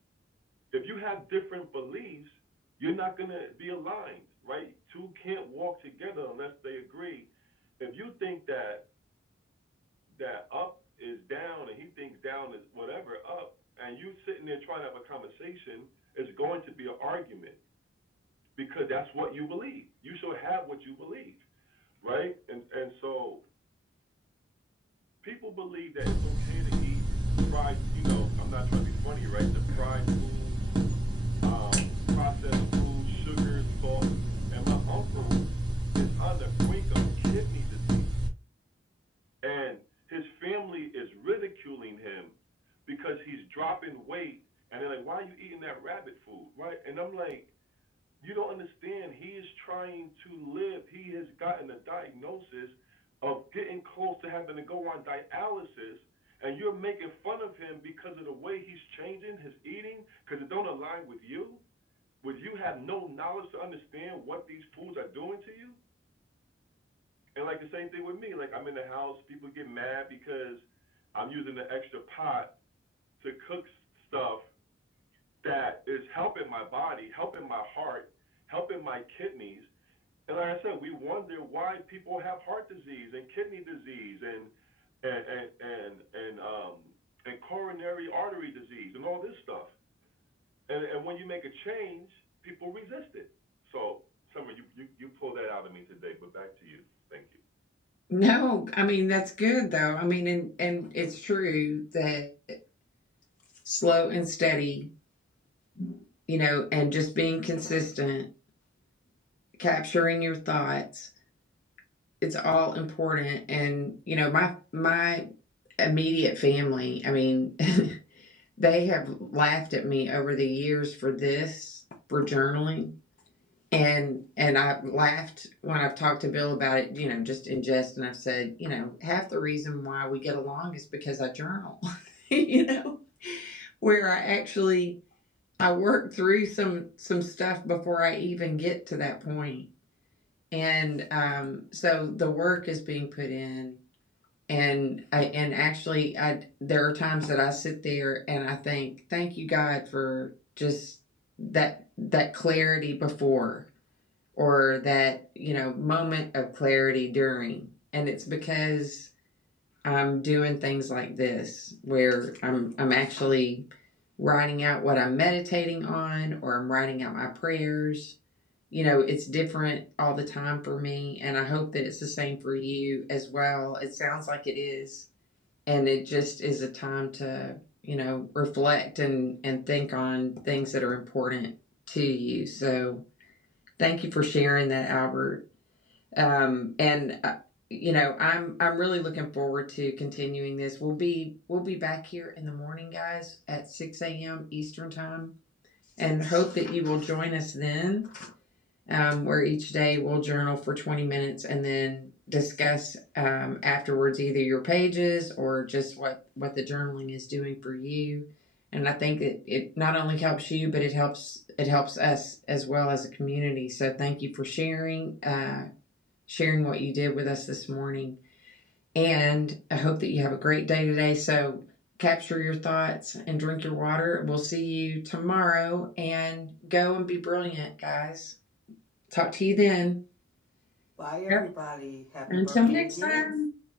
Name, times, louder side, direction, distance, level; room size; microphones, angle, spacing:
voice 1, 0.7-2.3 2.8-7.2 7.8-8.8 10.2-10.7 11.0-13.5 13.8-15.9 16.1-17.5 18.6-21.4 22.0-23.4 25.2-27.0 27.4-29.5 29.7-30.6 31.4-34.0 34.5-35.4 36.0-38.1 39.4-39.8 40.1-42.3 42.9-44.4 44.7-47.4 48.2-52.7 53.2-56.0 56.4-61.6 62.2-65.8 67.4-70.6 71.1-72.5 73.2-73.8 74.1-74.5 75.4-78.0 78.5-79.7 80.3-84.5 85.0-86.9 87.2-89.6 90.7-93.2 93.7-94.0 94.3-96.8 97.1-97.2, right 1 dB, 70° right, 0.6 m, -38 dB
Shower leaking, 26.0-38.3, right 1 dB, 25° right, 0.5 m, -28 dB
voice 2, 98.1-102.6 103.7-104.9 105.8-106.0 106.3-108.3 109.6-111.1 112.2-115.3 115.8-118.3 118.6-121.8 122.1-122.9 123.7-134.9 135.6-139.6 140.5-143.8 144.5-150.3 150.6-150.9 151.4-153.6 154.4-157.7 157.9-159.1 159.8-163.6 164.2-168.1 168.7-175.0 175.7-177.6 177.9-181.5 181.9-183.0 183.8-185.4 186.1-187.4 187.7-195.3 196.0-198.3 198.9-208.2 208.7-215.7 216.3-218.1 218.9-221.6 222.0-228.3 229.1-230.0 231.3-231.4 232.3-233.5, left 2 dB, 45° left, 0.5 m, -27 dB
voice 3, 231.0-233.5, left 1 dB, 10° left, 0.9 m, -38 dB
3.6 x 3.1 x 2.3 m
head